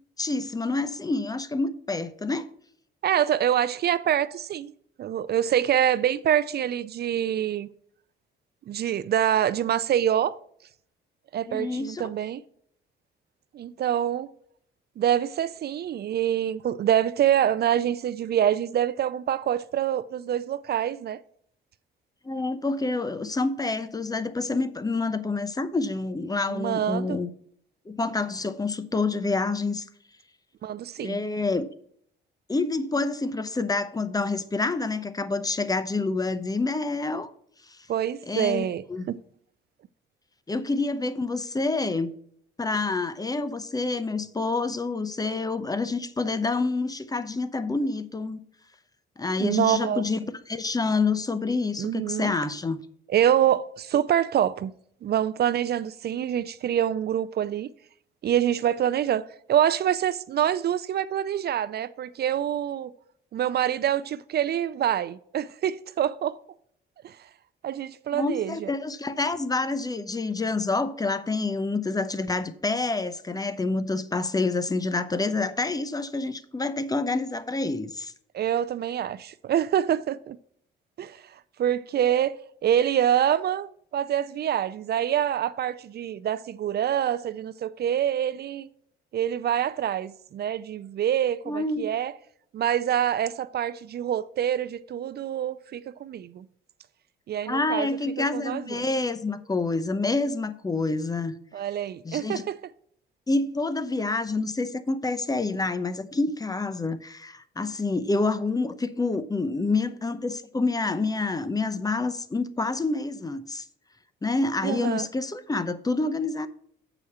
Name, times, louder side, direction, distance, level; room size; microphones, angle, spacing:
voice 1, 0.2-2.5 11.5-12.1 22.2-27.3 27.9-29.8 31.0-31.7 32.5-37.3 37.7-37.8 38.3-39.1 40.5-42.1 42.6-48.4 49.2-50.2 50.5-52.8 68.1-78.1 91.5-91.9 97.5-101.4 102.0-102.4 103.3-113.6 114.2-116.5, left 3 dB, 20° left, 0.7 m, -27 dB
voice 2, 3.0-4.7 5.0-7.7 8.7-10.3 11.3-12.4 13.5-14.3 15.0-21.2 26.5-27.2 30.6-31.2 37.9-39.2 49.4-50.0 51.8-52.3 53.1-54.7 55.0-57.7 58.2-62.9 63.3-66.4 67.0-67.2 67.6-68.7 78.3-80.4 81.0-88.7 89.1-92.1 92.5-96.5 97.3-97.9 98.2-98.8 101.5-102.6 114.6-115.1, right 10 dB, 55° right, 0.4 m, -26 dB
8.3 x 5.0 x 5.7 m
cardioid pair, 90°, 20 cm